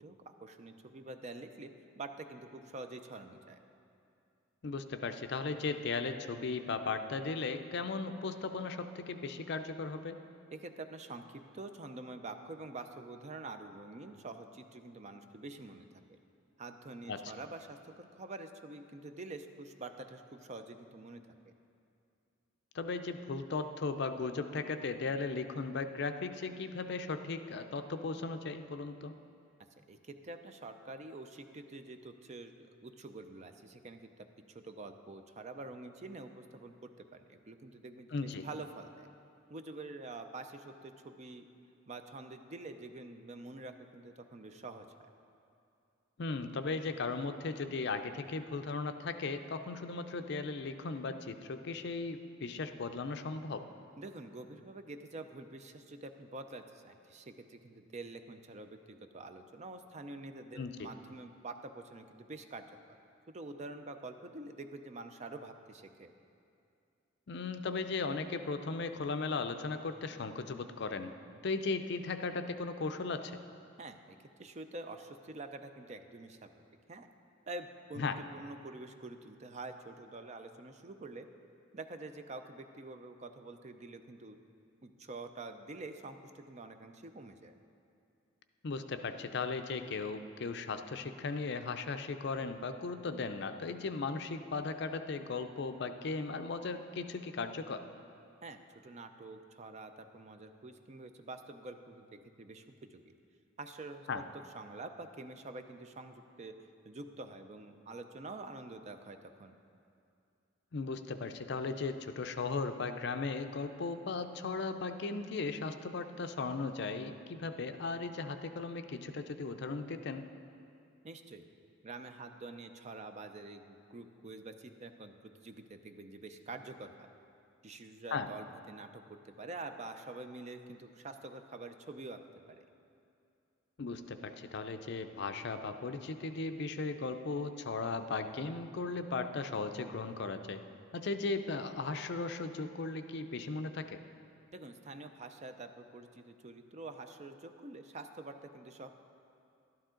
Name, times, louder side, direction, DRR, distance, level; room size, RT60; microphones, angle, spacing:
voice 1, 0.0-1.7 2.0-3.6 10.5-16.2 16.6-21.5 29.9-34.1 34.5-39.1 39.5-41.4 41.9-45.1 54.0-62.6 63.3-66.1 73.8-76.6 76.9-77.1 77.5-81.3 81.7-84.4 84.8-87.5 98.4-103.1 103.6-104.2 104.5-106.5 106.8-109.5 121.0-121.5 121.8-126.9 127.6-132.2 132.5-132.6 144.5-148.9, right 2 dB, 35° right, 7 dB, 0.5 m, -47 dB
voice 2, 4.6-10.2 17.1-17.3 22.7-29.1 38.1-38.4 46.2-53.6 60.6-60.7 67.3-71.1 71.4-73.4 78.0-78.2 88.6-97.8 104.1-104.2 110.7-120.2 128.1-128.3 133.8-140.6 140.9-144.0, left 4 dB, 60° left, 8 dB, 0.5 m, -37 dB
12.0 x 11.5 x 3.8 m, 2.5 s
head